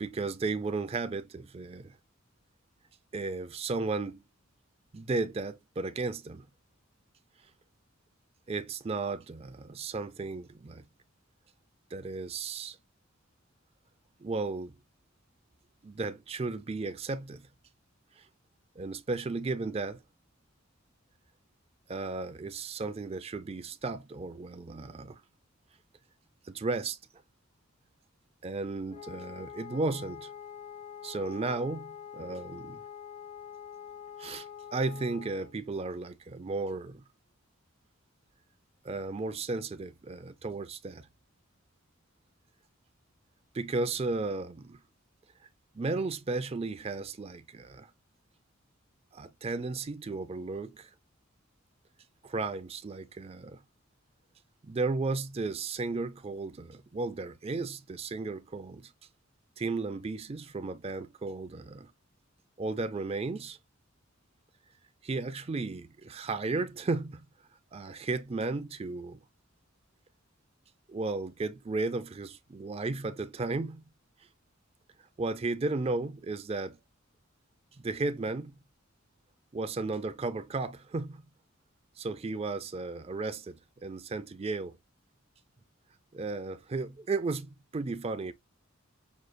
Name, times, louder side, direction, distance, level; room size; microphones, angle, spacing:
voice 1, 0.0-2.0 3.1-4.2 4.9-6.5 8.5-10.9 11.9-12.8 14.2-14.7 15.8-17.5 18.2-18.3 18.8-20.0 21.9-25.2 26.4-27.0 28.4-30.3 31.0-32.8 34.2-37.0 38.8-41.1 43.5-44.8 45.7-47.9 49.1-50.9 52.2-53.6 54.6-58.9 59.6-61.9 62.6-63.6 65.0-67.3 67.7-69.2 70.9-73.8 75.2-76.8 77.8-78.6 79.5-81.3 82.0-84.8 86.1-88.3, right 3 dB, 30° right, 0.4 m, -34 dB
Wind instrument woodwind instrument, 28.9-35.5, left 8 dB, 30° left, 0.6 m, -45 dB
6.2 x 2.4 x 2.5 m
head